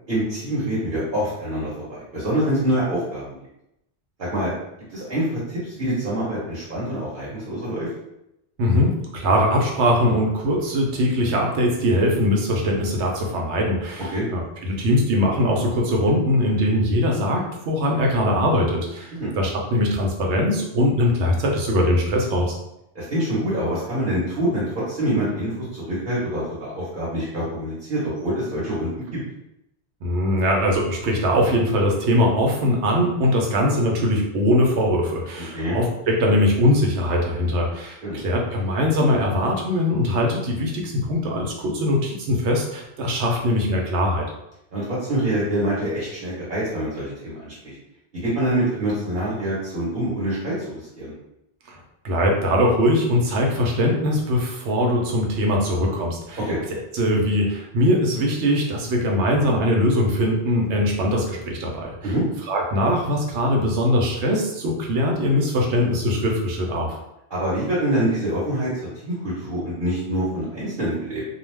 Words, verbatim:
Im Team reden wir oft aneinander vorbei, besonders wenn es um neue Aufgaben geht. Sag mal, gibt es einfache Tipps, wie die Zusammenarbeit entspannt und auch reibungsloser läuft? Mhm. Klare Absprachen und kurze tägliche Updates, die helfen, Missverständnisse da zu vermeiden. Okay. Ja, viele Teams, die machen auch so kurze Runden, in denen jeder sagt, woran er gerade arbeitet. Mhm. Das schafft nämlich Transparenz und nimmt gleichzeitig sogar den Stress raus. Das klingt schon gut, aber was kann man denn tun, wenn trotzdem jemand Infos zurückhält oder sogar Aufgaben nicht klar kommuniziert, obwohl es solche Runden gibt? Hm, Ja, also sprich da auf jeden Fall das Thema offen an und das Ganze natürlich ohne Vorwürfe. Okay, Oft steckt da nämlich Unsicherheit dahinter. stimmt. Klärt gemeinsame Erwartungen und haltet die wichtigsten Punkte als kurze Notizen fest. Das schafft nämlich mehr Klarheit. Ja, und trotzdem reagieren manche echt schnell gereizt, wenn man solche Themen anspricht. Wie geht man dann mit emotionalen Reaktionen um, ohne Streit zu riskieren? Bleib da doch ruhig und zeig Verständnis, bevor du zum Thema zurückkommst. Okay. Sätze wie mir ist wichtig, dass wir gemeinsam eine Lösung finden, entspannt das Gespräch dabei. Mhm. Fragt nach, was gerade besonders stresst, so klärt ihr Missverständnisse Schritt für Schritt auf. Aber wie wird denn dann diese Offenheit zur Teamkultur und nicht nur von Einzelnen gelebt?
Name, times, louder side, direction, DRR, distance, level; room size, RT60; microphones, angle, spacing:
voice 1, 0.1-3.2 4.2-4.5 4.9-7.9 14.1-14.2 19.1-19.3 22.9-29.2 35.4-35.8 38.0-38.2 44.7-47.7 48.1-51.1 56.5-56.6 62.0-62.2 67.3-68.7 69.0-71.2, right 1 dB, 50° right, -7 dB, 1.0 m, -25 dB
voice 2, 8.6-22.6 30.0-44.2 51.7-51.8 52.0-56.4 56.7-61.9 62.5-66.9, left 1 dB, 80° right, 0 dB, 0.9 m, -21 dB
2.4 x 2.2 x 3.2 m, 0.85 s
omnidirectional pair, 1.2 m